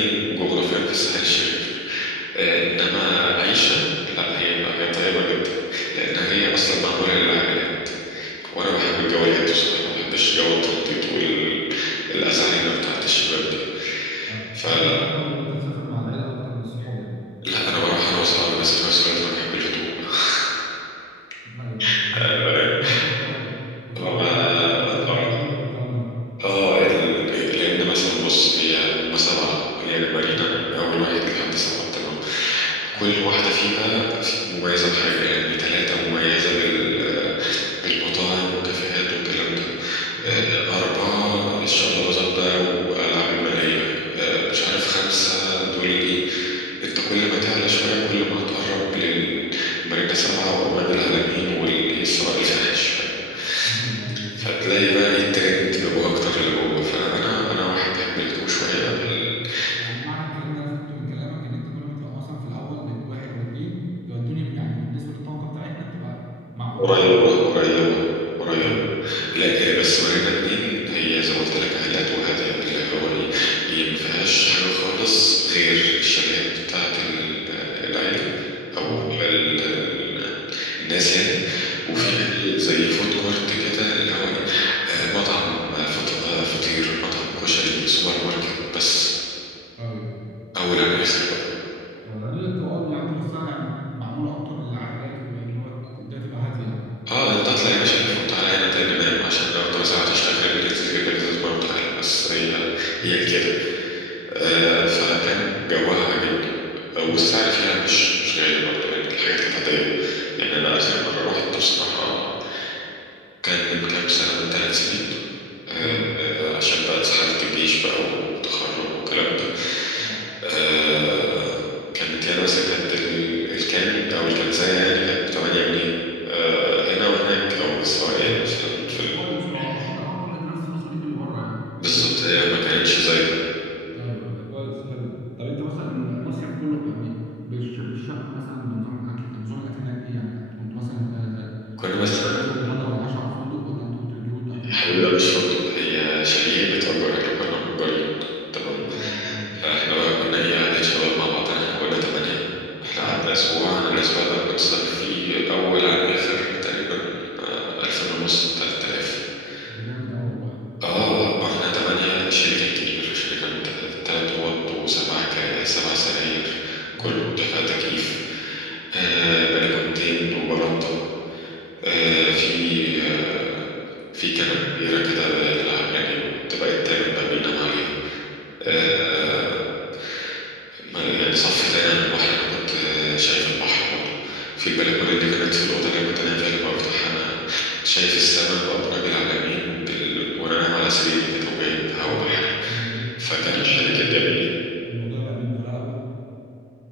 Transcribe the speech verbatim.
جغرافيا بتسهلش آه، انما عيشه لا، هي هي طيبه جدا لان هي اصلا معموله للعائلات. وانا بحب الجو الهادي بصراحه، ما بحبش جو التنطيط والازعرينه بتاعت الشباب دي. ف انت برضه بتسافر مع العيله اكتر من الصحاب يعني؟ لا، انا بروح انا واصحابي بس في نفس الوقت انا بحب الهدوء. ايوه، ايوه، طبعا طبعا. اه ال- لان مثلا بص، هي هما سبعه، هي المارينا من اول واحد لحد سبعه، تمام. كل واحدة فيها مميزة بحاجة، يعني ثلاثة مميزة بال- بالمطاعم والكافيهات والكلام ده. آه، أربعة الشقلباظات بقى وألعاب المائية. آه، مش عارف خمسة دول إيه. أنت كل ما تعلى شوية كل ما هتقرب للمارينا سبعة وأبواب العالمين والإسراء الفاحش، فاهم؟ ايوه، ايوه، فتلاقي بقى إيه الترند بيبقوا أكتر اللي جوه. فأنا أنا واحد بحب الهدوء شوية. ال- يعني معنى الكلام اللي انا فهمته من كلامك ان انت كل ما تبقى مثلا في الاول بقيت واحد او اتنين، تبقى الدنيا يعني بالنسبه للطاقه بتاعتنا بتبقى معقوله. قريبة قريبة قريبة. اه، لا إيه، بس مارينا اتنين هي زي ما قلت لك عائلات وهادية، اللي هو ايه، هي مفيهاش حاجة خالص غير الشاليهات بتاعت ال- العيلة أو اه، ال- ال- الناس يعني. وفيها ايوه، ايه زي فود كورت كده، اللي هو ايه، آه، مطعم فط- آه، فطير، مطعم كشري، سوبر ماركت بس. ايوه. أول الآخر بقى. اه يعني القاعات يعني انت حاسها يعني معموله اكتر للعائلات، ويعني اللي هو الدنيا تبقى هاديه يعني. اه، انت اطلع يا باشا لف وتعالى هنا تاني نام، عشان لو انت مثلا هتشتغل بالليل تجيب لك ازاز ميه وتعالى. بس هي هي كده. آه فكان جوها عاجبني. والسعر فيها مش مش غالي برضه، يعني الحاجات كانت عادية. يعني أنا آخر مرة رحت بصراحة كان من كام سنة، من ثلاث سنين. آه اه، آه عشان بقى اتسحلت الجيش بقى وتخرج والكلام ده. اه، آه كانت يعني مثلا كانت ال- الكان أو الكنزاية يعني كانت بتمانية جنيه. آه هنا وهناك أو سواء يعني مثلا في ال... كويس. اه اعتقد اعتقد نفس المصاريف اللي بره يعني بالظبط، تقريبا. هي ما كانتش زايدة. ايوه، ايوه، كويس، حلو. طب انت مثلا المصيف كله يعني بالش... بالشقه مثلا، بنظام الاكل نظام الاكل هناك ايه يعني؟ انتوا كنتوا مثلا آه كنا آه مثلا، بتاكلوا الغداء والعشاء على الفندق، ولا انتوا كنتوا بتجيبوا الاكل يا من حبيبي ده بره؟ مش فندق، هي شاليه بتأجر، احنا كنا مأجرين. تمام. اه، اه، فاحنا بقى كنا ايه قعدة شباب مع بعضنا، احنا كنا تمانية. احنا قعدنا اه، أسبوع، أنا الأسبوع ده كنت صارف فيه أول عن آخر تقريبا آه، ألفين ونص، تلات آلاف. ده جامد قوي والله. اه ما احنا تمانية، شركة كبيرة، شركة من تلات تلات أوض وسبع كا- سبع سراير، كله ايوه، دفع تكييف. آه بلكونتين وبرندة. آه في آه في كنبة كبيرة كده للعب يعني، تبقى التامن بقى بينام عليها. اه، آه ما- يعني صف تاني عن البحر، أنا كنت آه، شايف البحر برضه. في البلكونة اللي كانت في الأوضة اللي أنا كنت أنام فيها لما بفتحها، أنا شايف السماء وأبراج العلمين بال... وأنا نايم على سريري كده وجايب هوا بحري. الموضوع فكان الموضوع شيء جميل. الموضوع جميل ده، لا لا.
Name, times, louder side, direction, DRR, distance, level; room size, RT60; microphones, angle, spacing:
voice 1, 0.0-7.7 8.1-15.0 17.4-20.7 21.8-23.1 24.0-25.3 26.4-53.8 54.2-59.9 66.8-68.0 68.4-68.7 69.0-89.1 90.5-91.5 97.1-106.5 106.9-112.9 113.4-115.2 115.7-121.6 121.9-125.9 126.2-129.2 129.5-129.7 131.8-133.4 141.8-142.4 144.7-148.1 148.5-152.4 152.8-159.8 160.8-171.0 171.2-173.7 174.1-178.2 178.6-179.6 179.9-180.5 180.7-194.5, left 1 dB, 20° left, -4 dB, 0.4 m, -21 dB
voice 2, 14.3-17.2 21.4-23.6 23.9-26.1 30.3-30.4 32.9-33.2 40.2-40.5 53.6-54.8 58.8-59.5 59.7-66.2 66.5-67.1 68.6-69.0 78.8-79.1 81.9-82.3 89.8-90.3 92.0-96.9 103.0-103.3 105.3-105.5 107.1-107.3 110.8-111.0 115.8-116.1 119.9-120.3 128.2-128.4 128.9-132.2 133.9-137.2 137.4-141.5 141.9-145.1 148.8-149.7 153.0-153.3 159.7-160.6 166.9-167.4 174.4-174.7 178.7-178.9 192.1-194.4 194.9-196.0, equal, 35° right, -3 dB, 0.4 m, -30 dB
sound 1, 26.5-31.0 31.5-31.7 33.4-33.6 34.9-35.3 36.5-36.8, right 2 dB, 75° left, 1.0 m, -40 dB
3.8 x 2.1 x 2.9 m, 2.7 s
head